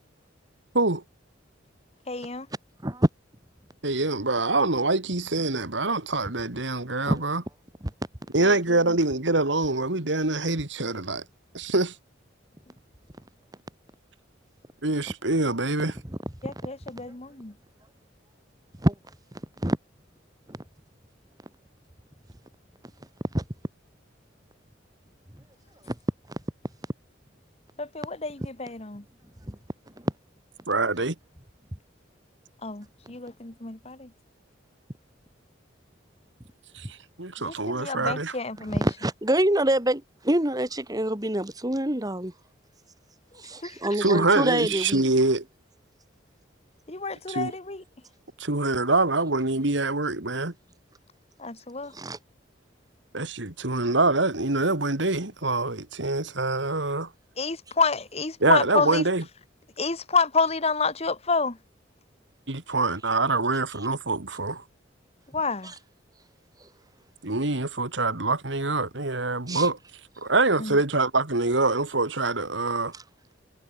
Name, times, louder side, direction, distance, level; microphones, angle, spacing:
voice 1, 2.1-2.5 8.4-8.5 16.4-17.5 27.8-29.0 32.6-34.1 37.4-38.9 43.6-43.7 46.9-47.8 51.4-51.9 57.4-59.0 59.8-61.6 65.3-65.7 70.6-70.8, left 4 dB, 30° left, 1.4 m, -28 dB
voice 2, 3.8-7.4 8.3-11.2 11.5-11.9 14.8-16.0 30.7-31.2 36.7-38.4 44.0-45.4 47.3-47.5 48.4-50.5 53.1-57.1 58.4-59.2 62.5-64.6 67.2-69.8 70.2-72.9, right 2 dB, 65° right, 2.4 m, -25 dB
voice 3, 38.7-42.3 43.4-45.2 51.9-52.2 69.5-69.7, right 1 dB, 20° right, 1.9 m, -25 dB
head